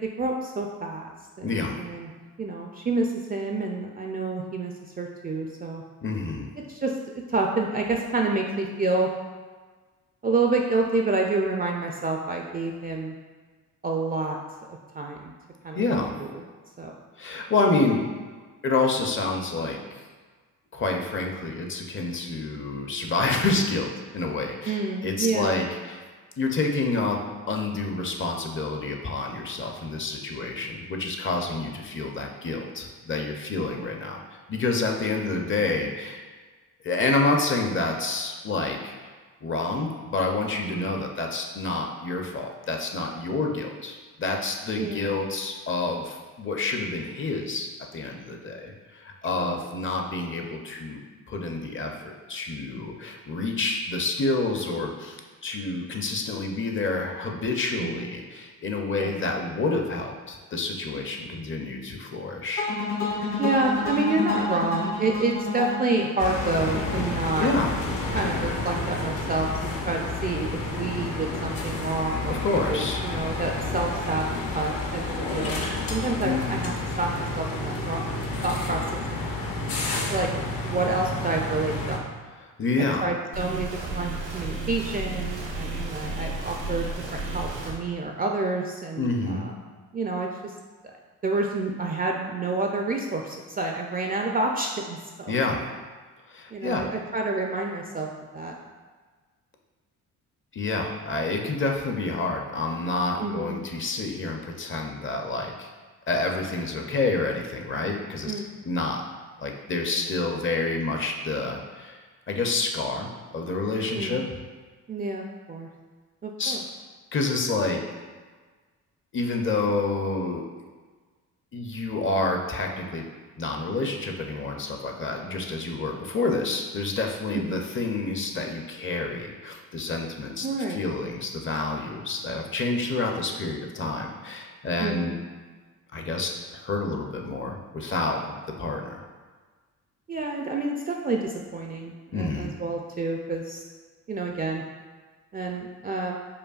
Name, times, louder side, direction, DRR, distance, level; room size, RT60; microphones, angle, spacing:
voice 1, 0.2-2.1 2.4-5.8 6.7-6.9 7.3-9.1 10.2-13.1 13.8-14.4 14.7-15.3 15.6-15.8 16.2-16.3 16.8-17.0 24.7-25.6 33.5-34.0 40.6-40.9 44.8-45.2 49.3-49.6 57.8-58.1 59.0-59.2 63.4-67.5 68.1-74.3 74.5-76.7 77.0-78.0 78.4-79.3 80.1-80.3 80.6-82.0 82.8-89.5 89.9-90.5 91.2-95.3 96.5-98.1 98.3-98.5 103.2-103.6 108.3-108.5 109.8-110.0 113.9-114.3 114.9-115.7 116.2-116.6 125.5-125.6 127.3-127.6 130.4-130.9 134.8-135.2 140.1-143.6 144.1-144.6 145.3-146.2, right 3 dB, 25° right, 1 dB, 0.3 m, -28 dB
voice 2, 1.4-1.8 6.0-6.5 15.7-16.2 17.2-18.0 18.6-20.0 20.7-26.0 26.4-27.2 27.5-36.2 36.8-38.9 39.4-51.0 51.3-62.7 67.4-67.7 72.3-73.0 76.2-76.6 82.4-83.1 89.0-89.5 95.3-95.6 96.3-96.9 100.5-105.7 106.1-109.0 109.4-112.0 112.3-114.2 116.4-116.6 117.1-117.8 119.1-120.5 121.5-123.0 123.4-135.2 135.9-139.0 142.1-142.5, left 3 dB, 30° left, 2 dB, 0.5 m, -28 dB
sound 1, 62.6-67.7, left 3 dB, 85° left, 1.2 m, -30 dB
sound 2, 66.2-82.0, left 2 dB, 60° left, 0.8 m, -30 dB
sound 3, 83.3-87.7, right 2 dB, 80° right, 1.0 m, -33 dB
5.1 x 2.2 x 2.4 m, 1.4 s
supercardioid pair, 55°, 38 cm